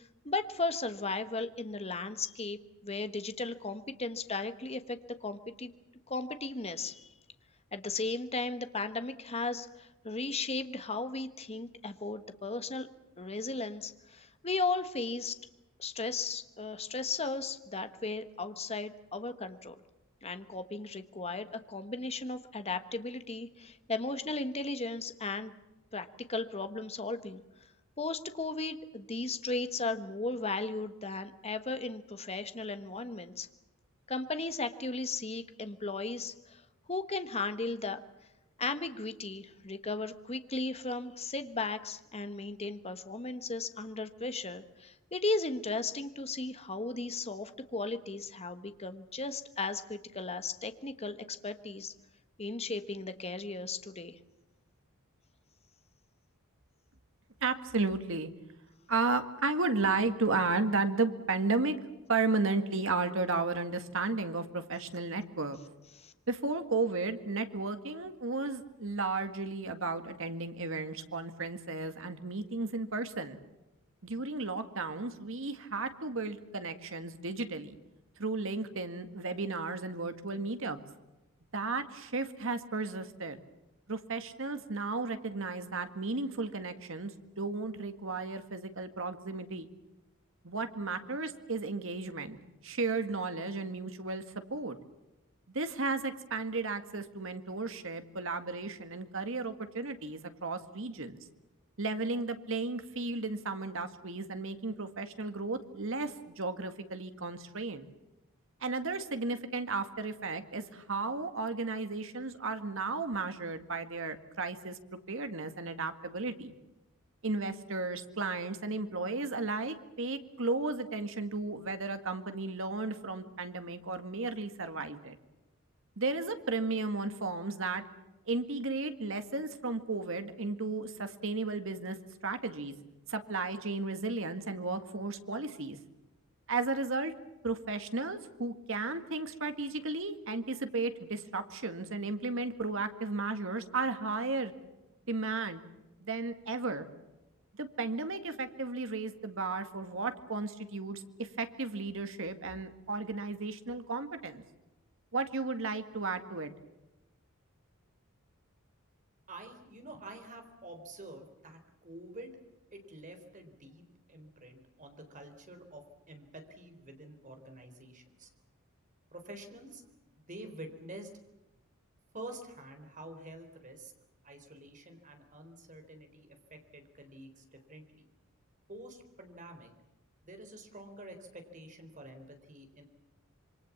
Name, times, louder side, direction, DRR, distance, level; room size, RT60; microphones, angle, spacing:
voice 1, 0.2-2.6 2.8-5.7 6.1-7.1 7.7-12.9 13.2-15.4 15.8-19.7 20.2-25.5 25.9-27.4 28.0-33.5 34.1-36.6 36.9-38.0 38.6-51.9 52.4-54.2 66.0-66.1, left 3 dB, 30° left, 10 dB, 1.3 m, -36 dB
voice 2, 57.4-58.3 58.9-61.8 62.1-65.6 66.3-73.4 74.0-77.8 78.2-80.8 81.5-83.4 83.9-89.7 90.4-92.4 92.6-94.2 94.5-94.8 95.5-101.2 101.8-107.9 108.6-116.6 117.2-125.2 126.0-127.8 128.3-132.0 132.2-132.7 133.1-135.8 136.5-137.1 137.4-144.5 145.1-145.6 146.0-146.9 147.6-154.4 155.1-156.5, right 3 dB, 65° right, 9 dB, 1.9 m, -34 dB
voice 3, 159.3-162.4 162.7-163.8 164.1-168.3 169.1-169.8 170.2-171.1 172.1-173.9 174.2-178.1 178.7-179.7 180.2-182.8, right 1 dB, 35° right, 6 dB, 4.0 m, -48 dB
26.5 x 24.0 x 7.3 m, 1.0 s
head